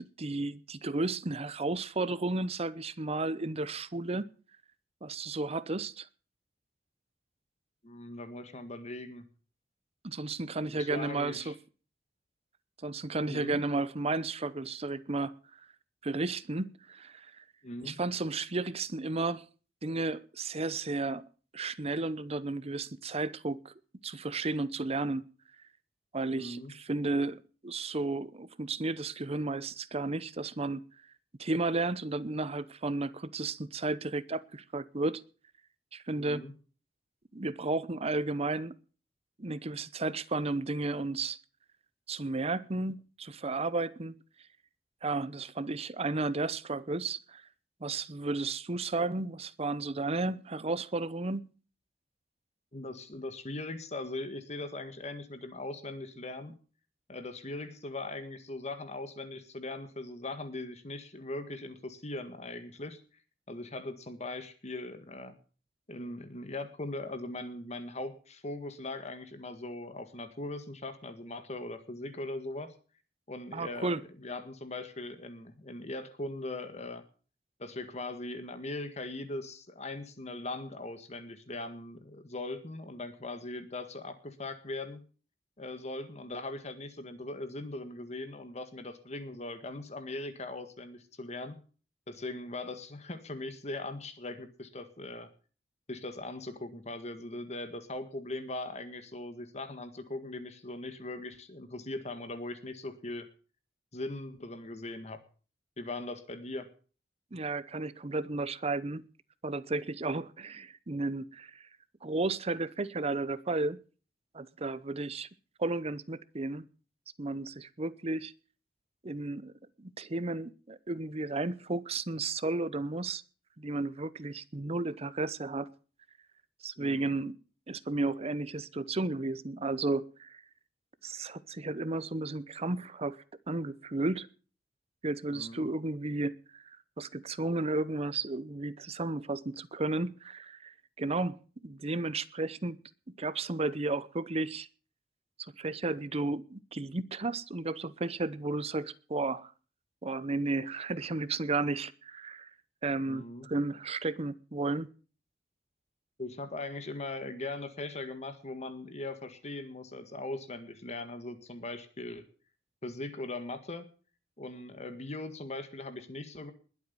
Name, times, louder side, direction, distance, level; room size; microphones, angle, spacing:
voice 1, 0.0-4.2 5.0-6.1 10.0-11.5 12.8-15.3 16.0-17.4 17.8-19.4 19.8-21.2 21.5-23.7 24.0-25.2 26.1-30.8 31.4-35.2 35.9-36.4 37.3-38.8 39.4-41.4 42.1-44.2 45.0-47.4 47.8-51.5 73.5-74.0 107.3-109.0 109.4-111.6 112.0-113.8 114.3-115.3 115.6-116.7 117.2-118.3 119.0-119.5 119.8-123.2 123.6-125.7 126.6-127.4 127.7-130.4 131.0-133.2 133.5-134.3 135.0-136.6 137.0-142.8 143.2-144.7 145.4-149.5 150.0-152.5 152.8-154.9, right 2 dB, 35° right, 0.8 m, -33 dB
voice 2, 7.8-9.2 10.8-11.6 13.3-13.6 17.6-18.0 26.3-26.7 36.2-36.5 52.7-56.5 57.1-63.0 63.5-65.3 65.9-72.7 73.3-77.0 77.6-85.0 85.6-91.6 92.1-95.3 95.9-103.3 103.9-105.2 105.8-106.7 126.8-127.1 135.3-135.7 153.1-153.5 156.2-162.3 162.8-163.9 164.4-166.5, left 2 dB, 40° left, 1.7 m, -40 dB
21.0 x 8.2 x 6.9 m
head